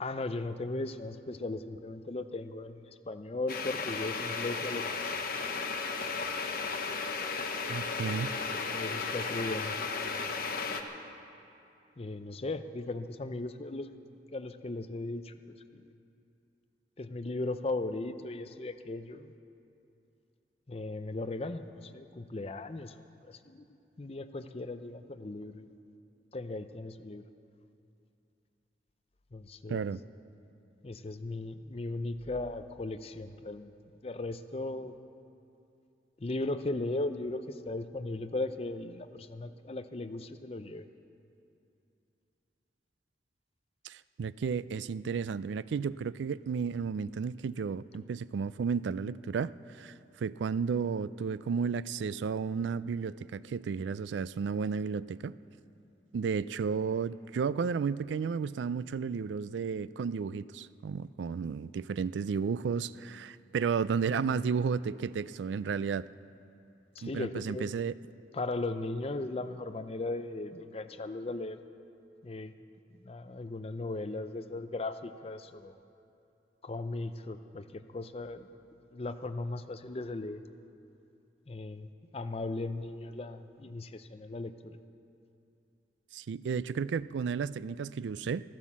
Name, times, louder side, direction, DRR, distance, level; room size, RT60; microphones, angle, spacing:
voice 1, 0.0-5.0 8.1-9.8 10.0-10.3 12.0-13.9 14.3-15.8 17.0-19.3 20.7-23.6 24.0-25.7 26.3-27.2 29.3-29.9 30.8-33.7 34.0-34.9 36.2-40.8 67.0-67.7 68.3-71.6 72.2-72.5 72.9-75.8 76.6-78.5 78.9-80.4 81.5-81.9 82.1-84.8, left 2 dB, 35° left, 9 dB, 0.5 m, -37 dB
sound 1, 3.5-10.8, left 4 dB, 55° left, 1.0 m, -34 dB
voice 2, 7.7-8.3 29.7-30.0 43.8-55.3 56.1-66.1 67.0-67.9 86.1-88.4, right 6 dB, 90° right, 17 dB, 0.4 m, -33 dB
15.0 x 12.0 x 7.3 m, 2.7 s
head